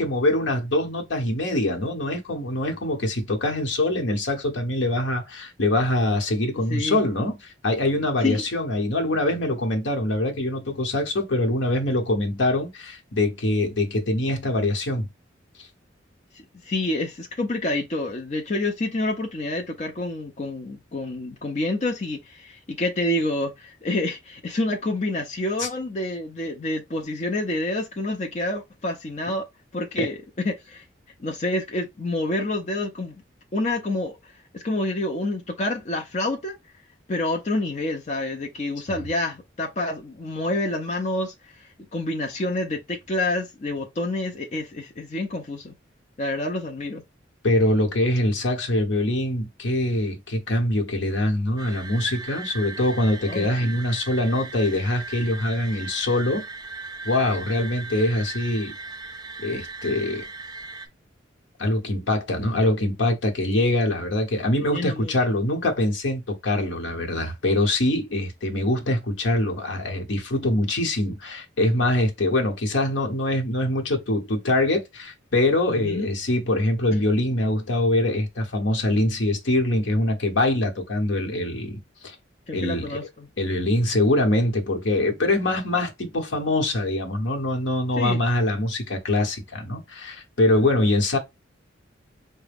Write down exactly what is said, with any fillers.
que mover unas dos notas y media, ¿no? No es como, no es como que si tocas en sol, en el saxo también le vas a, le vas a seguir con un sol, Sí, ¿no? Hay, hay una sí, variación ahí, ¿no? Alguna vez me lo comentaron, la verdad que yo no toco saxo, pero alguna vez me lo comentaron de que, de que tenía esta variación. sí, es, es complicadito. De hecho, yo sí he tenido la oportunidad de tocar con, con, con, con vientos y, y ¿qué te digo? Eh, es una combinación de, de, de posiciones de dedos que uno se queda fascinado porque, no sé, es, es mover los dedos como una, como, es como yo digo, un, tocar la flauta, pero a otro nivel, ¿sabes? De que usa Sí. ya, tapa, mueve las manos, combinaciones de teclas, de botones, e- es, es, es bien confuso. La verdad los admiro. Pero lo que es el saxo y el violín, qué, qué cambio que le dan, ¿no? A la música, sobre todo cuando te Oh, quedas en sí. una sola nota y dejas que ellos hagan el solo. Wow, realmente es así, este, algo que impacta, ¿no? Algo que impacta, que llega, la verdad que a mí me gusta Llena mucho. escucharlo. Nunca pensé en tocarlo, la verdad, pero sí, este, me gusta escucharlo. Ah, eh, disfruto muchísimo. Es más, este, bueno, quizás no, no es, no es mucho tu, tu target, pero eh, Ujú. sí, por ejemplo, en violín me ha gustado ver esta famosa Lindsey Stirling, que es una que baila tocando el, el, Creo que la el, conozco. el violín seguramente, porque, pero es más, más tipo famosa, digamos, ¿no? No, no, no va Sí, más a la música clásica, ¿no? Pero bueno, y en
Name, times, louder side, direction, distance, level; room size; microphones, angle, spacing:
voice 1, 0.0-15.1 15.6-15.7 25.6-25.7 30.0-30.1 47.4-56.4 57.0-58.7 59.4-60.2 61.6-82.1 82.5-83.0 83.4-91.2, left 1 dB, 80° left, 1.0 m, -24 dB
voice 2, 6.7-7.0 8.2-8.4 16.6-29.5 29.7-30.8 31.2-33.2 33.5-36.6 37.1-45.7 46.2-47.0 53.2-53.7 64.5-65.1 75.7-76.1 82.5-83.3 88.0-88.2, left 2 dB, 35° left, 0.5 m, -28 dB
sound 1, 51.6-60.9, right 3 dB, 20° right, 0.4 m, -38 dB
4.8 x 2.1 x 3.4 m
head